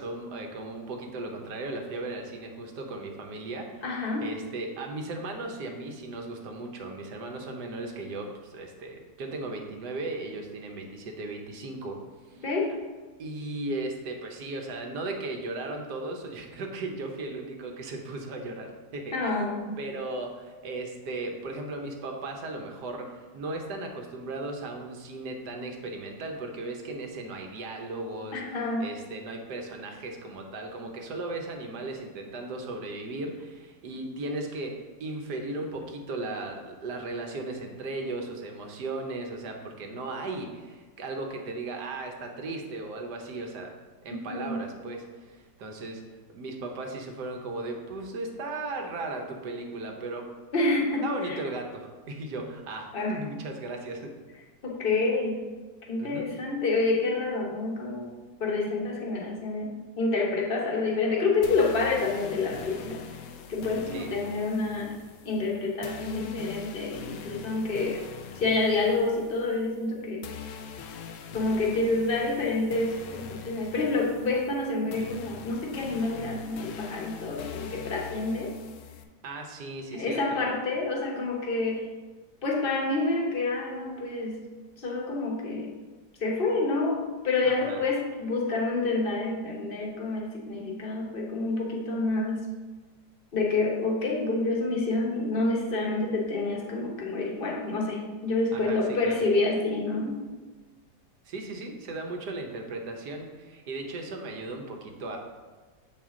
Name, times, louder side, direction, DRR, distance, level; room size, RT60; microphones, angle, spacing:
voice 1, 0.0-12.0 12.2-12.4 13.2-19.4 19.8-28.4 28.8-43.7 44.0-46.0 46.3-50.3 51.0-54.1 56.0-56.3 63.9-64.1 79.2-80.5 87.4-87.8 98.5-99.2 101.2-105.2, right 2 dB, 70° right, 3 dB, 1.4 m, -36 dB
voice 2, 3.8-4.2 12.4-12.7 19.1-19.8 28.3-28.9 44.3-44.6 50.5-51.4 52.9-53.2 54.6-55.4 55.9-58.1 58.4-63.0 63.5-64.9 65.2-68.0 68.3-70.3 71.3-78.5 79.9-81.9 82.4-84.4 84.8-85.7 86.2-92.5 93.3-100.1, left 3 dB, 40° left, -1 dB, 1.0 m, -28 dB
sound 1, 61.4-79.0, left 7 dB, 90° left, 0.6 m, -43 dB
7.5 x 4.8 x 3.7 m, 1.4 s
omnidirectional pair, 1.9 m